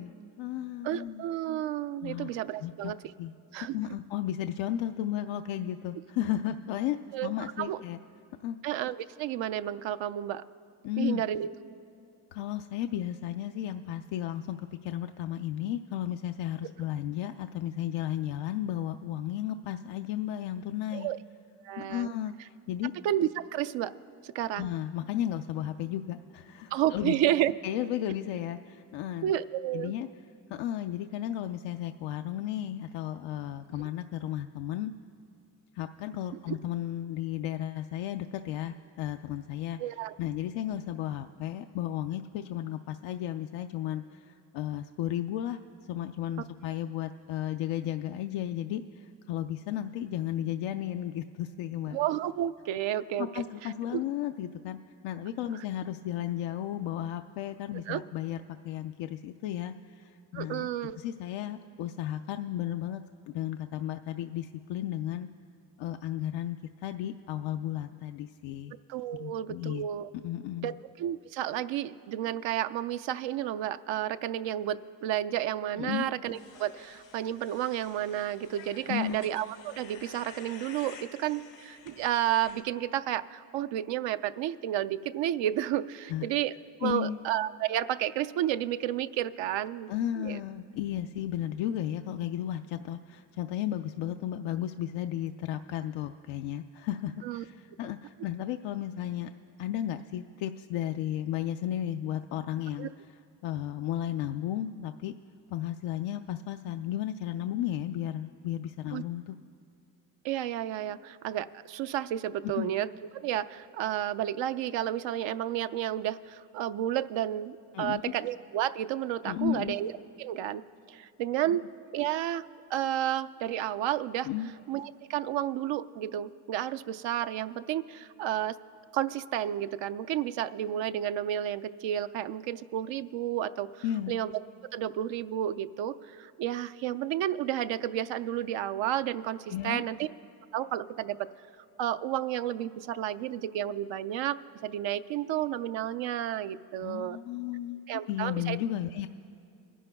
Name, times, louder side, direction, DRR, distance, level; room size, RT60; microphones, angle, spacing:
voice 1, 0.0-1.3 2.0-2.9 3.2-3.3 3.7-8.0 8.4-8.6 10.8-11.2 12.3-21.1 21.8-22.3 22.7-22.9 24.6-27.1 27.6-29.3 29.7-30.1 30.5-34.9 35.7-39.8 40.2-45.6 45.9-52.0 53.2-60.7 61.0-63.0 63.3-65.3 65.8-68.7 69.2-69.9 70.2-70.7 75.8-76.1 78.9-79.2 86.1-86.3 86.8-87.2 89.9-99.3 99.6-105.1 105.5-109.4 112.4-112.7 117.7-118.1 119.2-119.7 121.5-121.6 124.2-124.5 133.8-134.2 139.5-139.8 146.8-149.1, left 11 dB, 75° left, 6 dB, 0.5 m, -34 dB
voice 2, 0.8-3.0 3.5-3.7 7.1-7.3 7.6-7.8 8.6-10.4 11.0-11.5 20.9-21.2 21.6-22.1 23.0-23.9 24.2-24.7 26.7-27.5 29.2-29.9 36.5-36.6 39.8-40.1 51.9-53.3 53.6-54.0 57.9-58.0 60.3-61.0 68.9-70.1 70.6-70.7 71.0-86.5 86.8-89.9 90.2-90.4 97.2-97.4 102.8-102.9 108.9-109.0 110.2-112.9 113.2-119.9 120.2-120.6 120.9-121.6 121.9-122.4 122.7-124.3 124.7-128.6 128.9-133.7 134.1-134.3 134.7-140.1 140.5-141.2 141.8-147.2 147.9-148.6, right 12 dB, 70° right, 12 dB, 0.6 m, -31 dB
sound 1, 76.3-82.6, left 5 dB, 90° left, 2.4 m, -51 dB
25.5 x 11.0 x 2.3 m, 2.5 s
hypercardioid pair, 45°, 46 cm